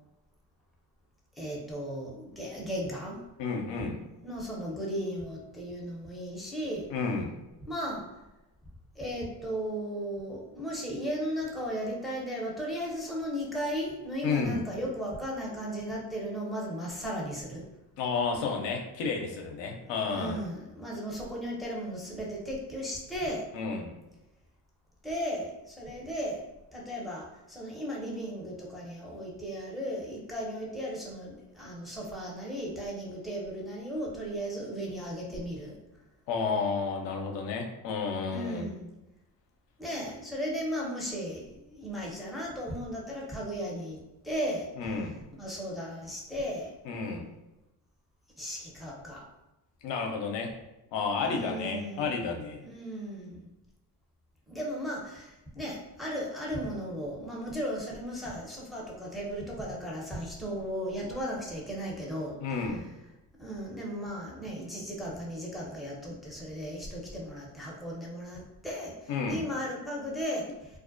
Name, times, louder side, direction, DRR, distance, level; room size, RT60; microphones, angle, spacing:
voice 1, 1.4-3.2 4.2-6.9 7.7-8.0 9.0-17.6 20.1-23.5 25.0-26.5 26.7-35.7 38.3-38.8 39.8-44.0 44.2-44.7 45.4-46.7 48.4-49.2 51.2-52.1 52.6-53.5 54.5-62.4 63.4-68.9 69.3-70.4, equal, ahead, -3 dB, 0.7 m, -36 dB
voice 2, 3.4-4.0 6.9-7.3 14.2-14.6 18.0-20.4 23.5-23.9 36.3-38.7 44.8-45.2 46.8-47.3 49.8-50.6 50.9-52.6 62.4-62.8 69.1-69.5, left 4 dB, 65° left, 2 dB, 0.7 m, -31 dB
2.4 x 2.0 x 2.5 m, 0.99 s
hypercardioid pair, 55°, 49 cm